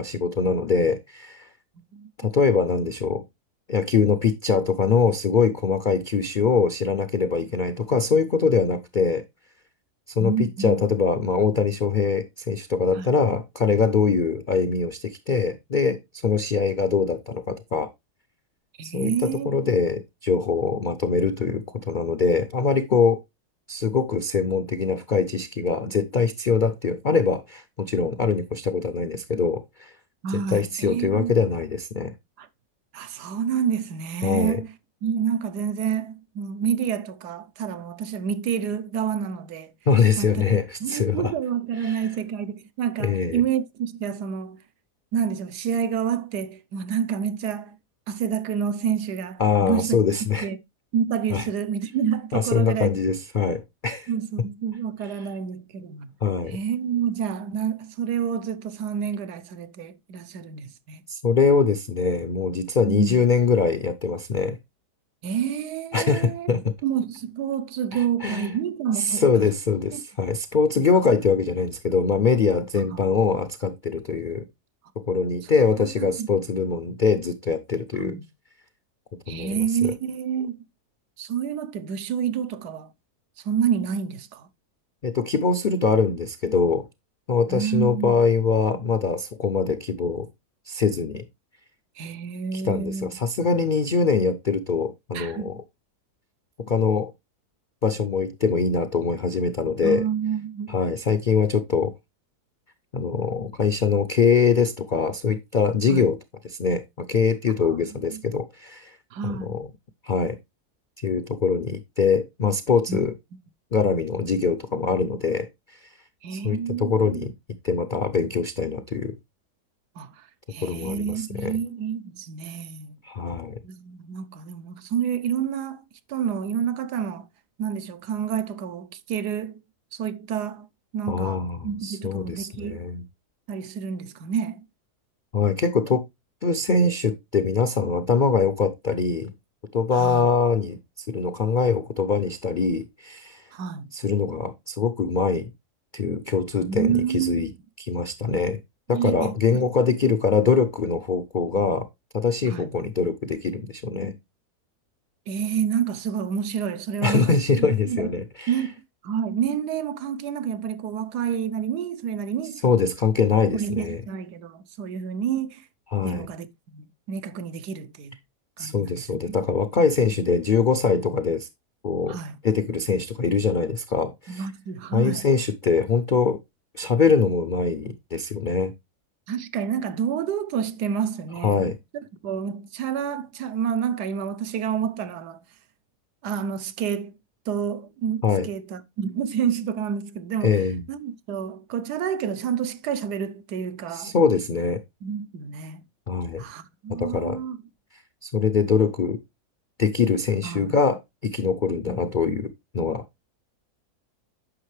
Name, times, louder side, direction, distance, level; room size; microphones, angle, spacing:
voice 1, 0.0-1.5 2.2-3.2 3.7-9.2 10.2-17.9 18.8-23.2 23.7-29.9 30.3-32.1 34.2-34.6 39.9-41.3 41.8-42.1 43.0-43.4 49.4-50.5 51.3-51.5 52.3-54.1 56.2-56.6 61.1-64.6 65.9-66.6 67.9-68.6 69.0-74.5 75.0-78.1 79.3-79.9 85.0-86.9 87.3-90.3 90.7-91.3 92.5-95.6 96.7-97.1 97.8-100.0 100.7-101.9 102.9-106.2 106.4-109.0 109.2-109.7 110.0-110.4 111.0-113.1 113.7-115.9 116.3-117.3 117.6-119.1 120.6-121.5 123.0-123.6 131.1-133.0 135.3-136.0 136.4-139.3 139.7-143.5 143.9-145.5 145.9-147.5 147.8-148.6 148.9-151.9 152.1-154.1 157.0-158.6 162.6-164.0 165.9-166.3 168.6-171.5 171.8-172.2 172.4-174.4 174.9-176.4 176.7-178.7 181.4-181.8 188.2-188.5 190.4-190.9 193.9-194.8 196.1-196.4 196.9-197.4 198.2-199.2 199.8-203.0, left 5 dB, 70° left, 0.4 m, -23 dB
voice 2, 1.8-2.1 10.2-10.8 12.9-13.1 18.8-19.8 30.2-31.4 32.4-32.5 32.9-34.7 35.0-39.7 40.2-40.5 40.8-44.6 45.1-47.8 48.1-50.0 50.4-50.6 50.9-52.9 54.1-56.1 56.5-61.0 62.8-63.2 65.2-66.5 66.8-69.3 69.9-70.0 72.8-73.0 75.4-76.3 78.0-78.2 79.3-80.6 81.2-82.9 83.4-84.5 87.5-88.2 92.0-93.1 95.1-95.6 99.8-100.8 105.9-106.1 107.6-108.2 109.1-109.6 112.9-113.0 116.2-117.3 120.0-123.0 123.6-125.8 126.1-127.3 127.6-129.6 129.9-130.7 130.9-132.9 133.5-134.6 139.9-140.3 143.5-143.9 146.6-147.4 148.9-149.6 152.5-152.8 155.3-158.1 158.5-158.8 159.0-162.6 163.5-165.7 166.0-168.2 168.6-169.4 172.1-172.4 174.3-175.3 179.3-181.8 182.2-185.5 186.2-187.2 187.5-194.1 195.0-195.8 196.4-197.6 200.4-200.8 201.9-202.0, right 8 dB, 80° right, 1.4 m, -28 dB
9.8 x 6.5 x 3.2 m
omnidirectional pair, 1.7 m